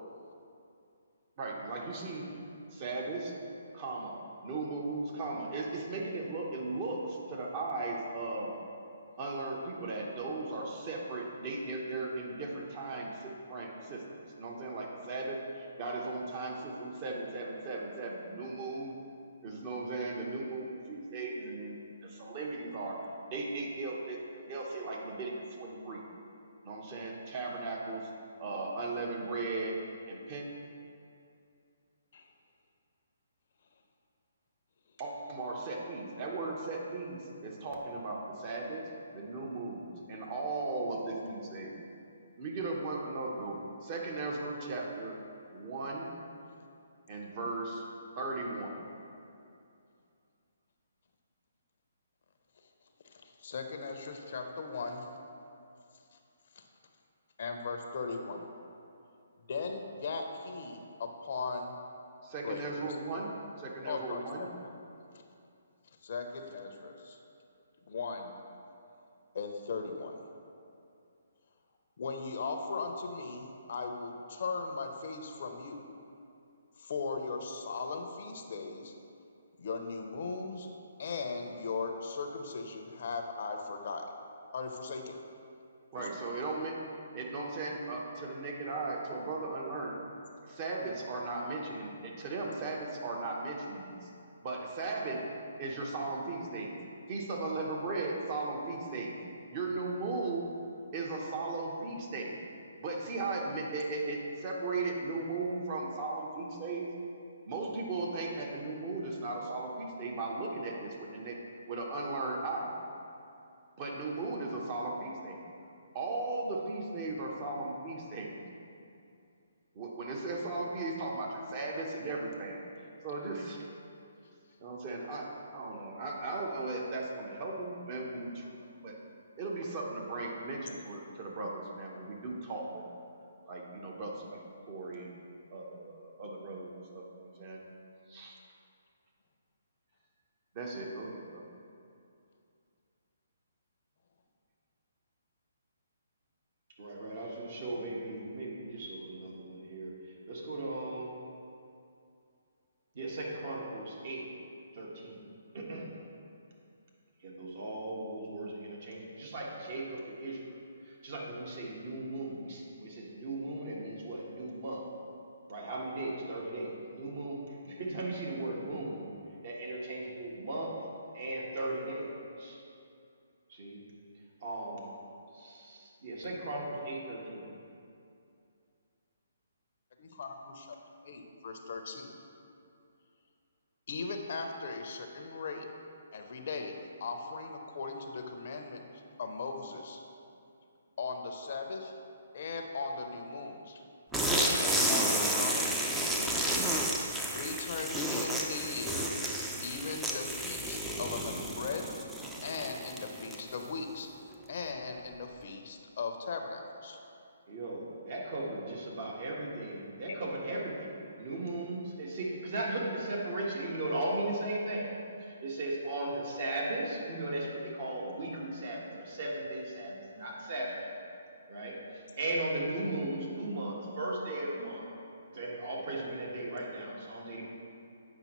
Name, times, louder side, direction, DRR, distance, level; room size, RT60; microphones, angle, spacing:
voice 1, 1.4-2.3 2.7-3.3 3.7-8.5 9.2-19.0 19.4-24.2 24.5-26.0 26.6-28.1 28.4-29.8 30.1-30.4 35.0-38.8 39.1-41.8 42.4-45.1 45.5-46.1 47.1-47.8 48.2-48.8 62.2-64.5 85.9-90.0 90.4-94.1 94.4-95.2 95.6-96.8 97.1-99.2 99.5-100.4 100.9-102.4 102.8-106.9 107.4-111.4 111.7-112.8 113.8-115.4 115.9-118.4 119.7-122.6 123.0-123.6 124.6-129.0 129.4-132.9 133.4-135.2 135.5-137.6 138.1-138.4 140.5-141.4, right 3 dB, 35° right, -1 dB, 1.0 m, -37 dB
voice 2, 53.0-55.1 57.4-58.4 59.5-61.7 62.4-63.0 63.8-64.7 66.0-67.2 67.9-68.3 69.3-70.3 72.0-75.8 76.8-78.9 79.6-80.7 81.0-84.0 84.5-85.2 85.9-86.1 180.0-180.8 181.0-182.1 183.9-185.7 186.1-186.7 187.0-188.8 189.2-190.0 191.0-191.9 192.3-193.8 194.4-196.6 197.0-199.1 199.6-201.9 202.4-204.1 204.5-207.0 210.1-210.2, left 4 dB, 55° left, 4 dB, 0.6 m, -38 dB
voice 3, 146.8-149.9 150.3-151.1 152.9-154.2 154.7-155.2 155.5-155.9 157.2-160.4 161.0-164.8 165.5-167.4 167.6-169.1 169.4-170.7 171.1-172.1 172.4-172.6 173.5-173.8 174.4-174.8 175.3-177.4 207.5-214.9 215.2-220.9 221.5-224.9 225.3-227.4, right 2 dB, 50° right, -3 dB, 1.4 m, -37 dB
sound 1, 194.1-203.6, right 1 dB, 5° right, 0.5 m, -31 dB
8.2 x 5.1 x 3.1 m, 2.6 s
hypercardioid pair, 145°, 0 cm